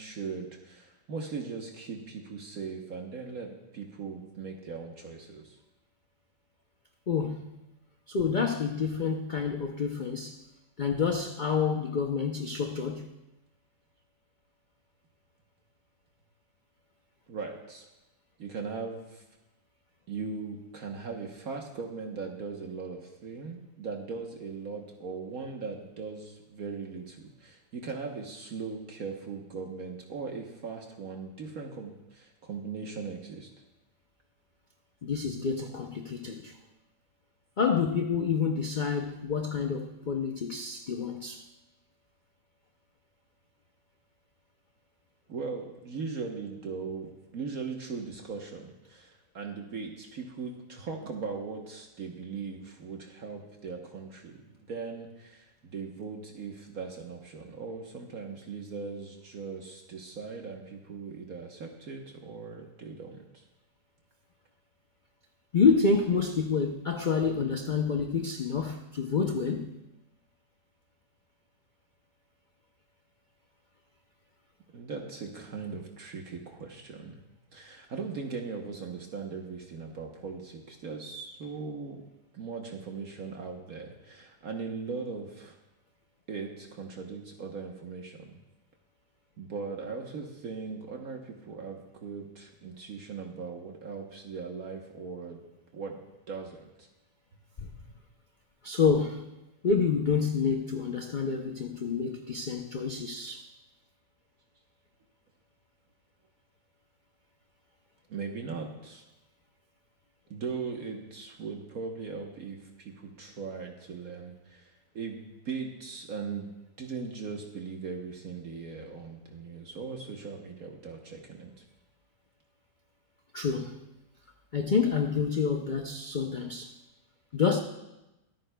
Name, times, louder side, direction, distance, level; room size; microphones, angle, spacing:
voice 1, 0.0-5.6 17.3-17.8 18.4-19.2 20.1-33.5 45.3-63.4 74.7-77.2 77.5-82.0 82.3-85.6 86.3-88.4 89.4-95.4 95.7-96.9 108.1-109.0 110.3-116.5 116.8-121.6, right 5 dB, 65° right, 1.5 m, -39 dB
voice 2, 7.1-7.5 8.1-10.4 10.8-13.1 35.0-36.5 37.6-41.4 65.5-69.8 97.6-97.7 98.6-99.3 99.6-103.4 123.3-123.8 124.5-126.7 127.3-127.6, left 5 dB, 50° left, 0.5 m, -28 dB
23.5 x 14.0 x 2.2 m
omnidirectional pair, 1.7 m